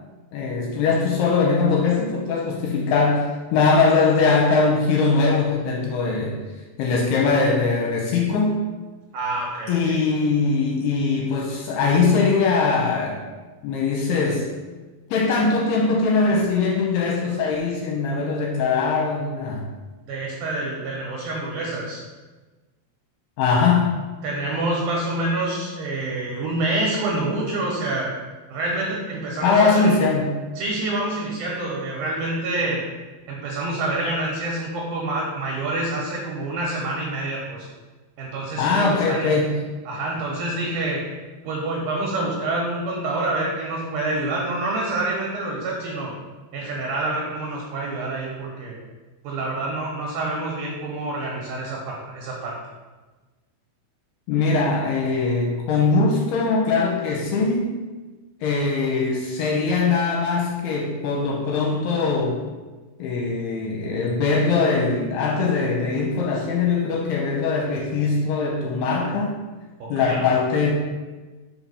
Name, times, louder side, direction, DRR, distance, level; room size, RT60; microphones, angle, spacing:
voice 1, 0.3-6.4 6.8-8.6 9.7-13.2 13.6-14.5 15.1-19.7 23.4-23.9 29.4-30.3 38.6-39.6 54.3-57.7 58.4-62.4 63.0-69.4 69.9-70.7, left 4 dB, 80° left, -1 dB, 2.6 m, -21 dB
voice 2, 9.1-10.0 20.1-22.0 24.2-28.1 28.5-29.9 30.6-32.8 33.3-37.7 38.2-39.4 39.9-41.0 41.4-46.1 46.5-48.8 49.2-52.6 69.8-70.2, right 2 dB, 75° right, -2 dB, 2.4 m, -27 dB
5.6 x 4.5 x 5.5 m, 1.3 s
omnidirectional pair, 5.0 m